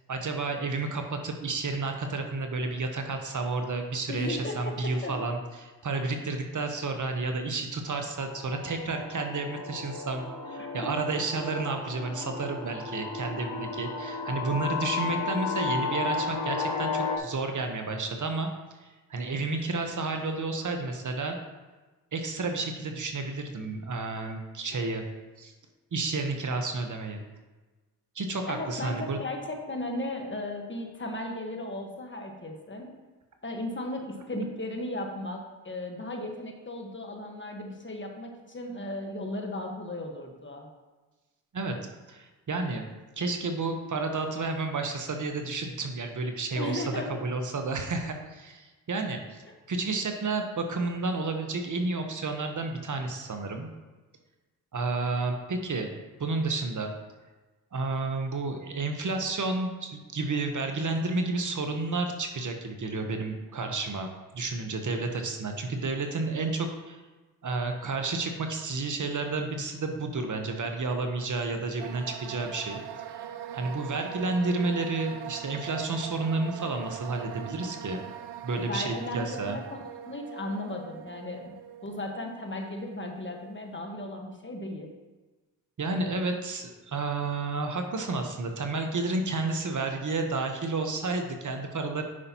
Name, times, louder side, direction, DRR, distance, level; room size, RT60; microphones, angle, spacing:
voice 1, 0.1-18.5 18.8-21.4 22.1-25.0 25.4-25.5 25.9-27.2 28.1-29.2 41.5-41.7 42.1-42.8 43.2-49.4 49.7-53.7 54.7-56.9 57.7-64.1 64.3-67.0 67.4-72.8 73.2-73.3 73.5-78.0 78.4-79.6 85.8-92.0, right 3 dB, 45° right, 5 dB, 1.1 m, -31 dB
voice 2, 4.1-5.2 10.6-10.9 28.5-32.9 33.4-40.7 46.6-47.2 49.4-49.5 78.6-81.5 81.8-84.9, left 1 dB, 30° left, 2 dB, 1.4 m, -36 dB
Processed Sitar Riser, 8.2-17.2, left 4 dB, 50° left, 1.2 m, -33 dB
sound 1, 71.8-83.7, right 10 dB, 75° right, 0.6 m, -42 dB
9.7 x 5.4 x 2.9 m, 1.2 s
supercardioid pair, 50°, 41 cm